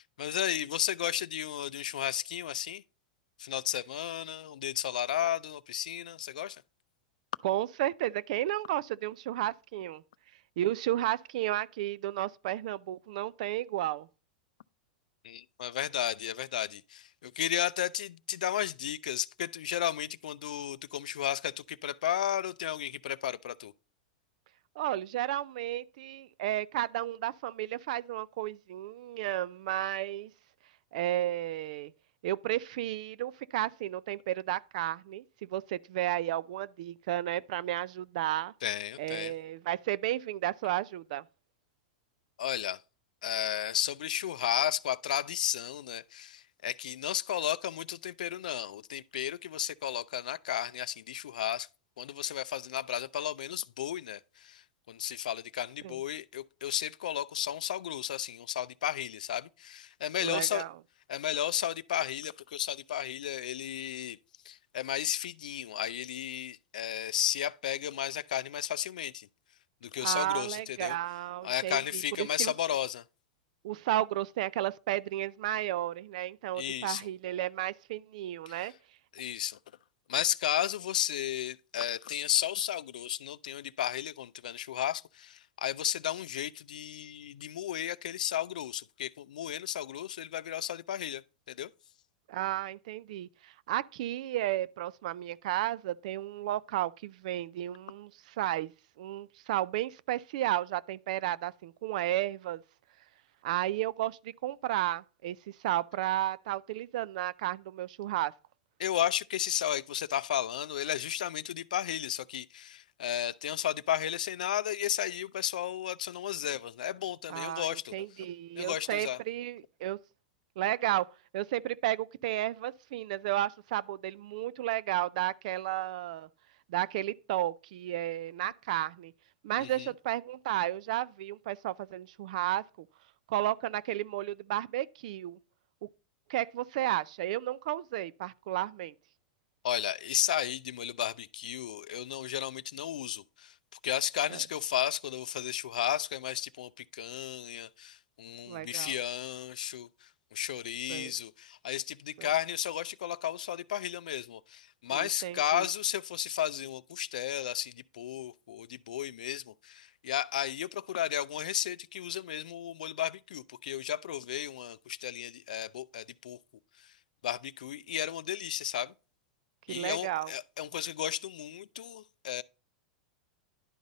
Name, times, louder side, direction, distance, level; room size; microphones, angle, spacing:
voice 1, 0.0-2.8 3.4-6.6 15.2-23.7 38.6-39.3 42.4-42.8 43.2-51.7 52.0-60.7 61.1-64.2 64.5-69.3 69.8-71.0 71.4-73.0 76.5-77.1 78.5-78.7 79.1-79.6 80.1-91.7 108.8-118.3 118.6-119.2 129.6-129.9 139.6-166.4 166.8-166.9 167.2-168.9 169.7-172.4, left 11 dB, 80° left, 0.3 m, -33 dB
voice 2, 7.4-10.0 10.6-14.1 24.8-30.3 30.9-31.9 32.2-38.5 39.0-41.2 55.8-56.0 60.2-60.7 70.0-72.0 72.4-72.5 73.6-78.7 92.3-98.1 98.4-98.7 99.0-102.6 103.4-108.3 117.3-120.0 120.6-126.3 126.7-129.1 129.4-132.9 133.3-135.4 136.3-138.9 144.3-144.4 148.5-148.9 150.9-151.1 152.2-152.3 154.9-155.6 169.7-170.3, right 14 dB, 65° right, 0.3 m, -33 dB
11.0 x 4.0 x 5.1 m
hypercardioid pair, 115°, 4 cm